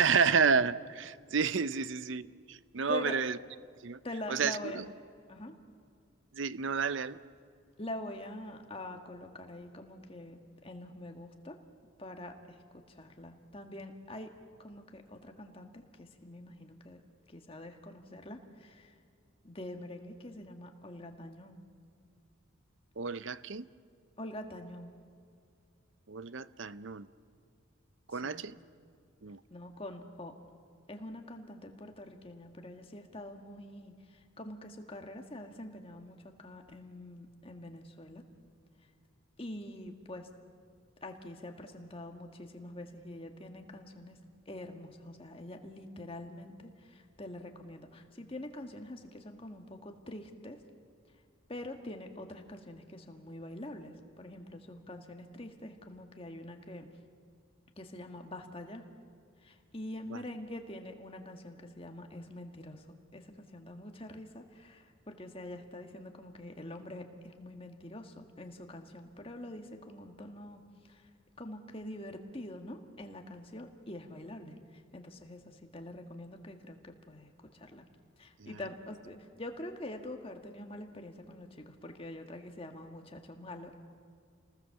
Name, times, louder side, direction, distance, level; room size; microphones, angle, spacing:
voice 1, 0.0-3.4 3.8-4.0 4.3-4.8 6.3-7.2 23.0-23.7 26.1-27.1 28.1-28.5 29.2-29.4 60.1-60.2 78.4-78.5, right 5 dB, 60° right, 0.6 m, -30 dB
voice 2, 2.9-3.3 4.0-4.8 5.3-5.6 7.8-11.6 12.0-14.3 14.6-17.0 17.3-19.0 19.4-21.6 24.2-24.9 28.1-28.4 29.5-30.4 30.9-38.2 39.4-40.3 41.0-44.2 44.4-50.6 51.5-56.9 57.8-58.8 59.4-62.9 63.1-71.1 71.4-77.9 78.2-83.8, left 1 dB, 25° left, 1.6 m, -45 dB
29.5 x 19.5 x 7.1 m
head